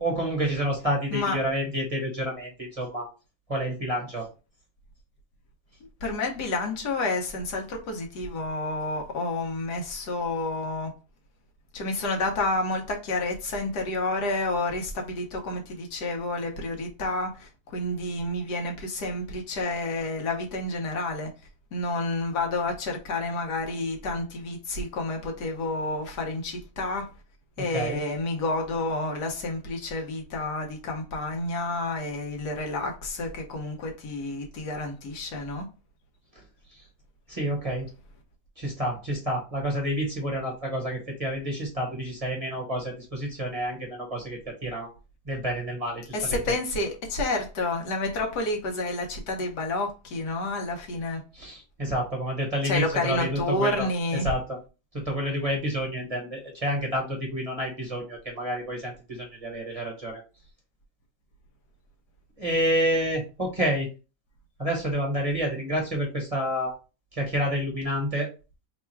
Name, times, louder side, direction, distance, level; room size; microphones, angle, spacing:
voice 1, 0.0-3.1 3.5-4.3 27.7-28.0 37.3-37.8 38.6-44.9 45.2-46.4 51.3-53.9 54.2-54.6 54.9-60.2 62.4-63.9 64.6-66.7 67.1-68.3, equal, 25° right, 1.1 m, -29 dB
voice 2, 6.0-10.9 11.7-21.3 21.7-27.1 27.6-35.7 46.1-51.2 52.6-54.3, left 2 dB, 80° left, 1.6 m, -29 dB
3.6 x 2.3 x 4.4 m
omnidirectional pair, 1.7 m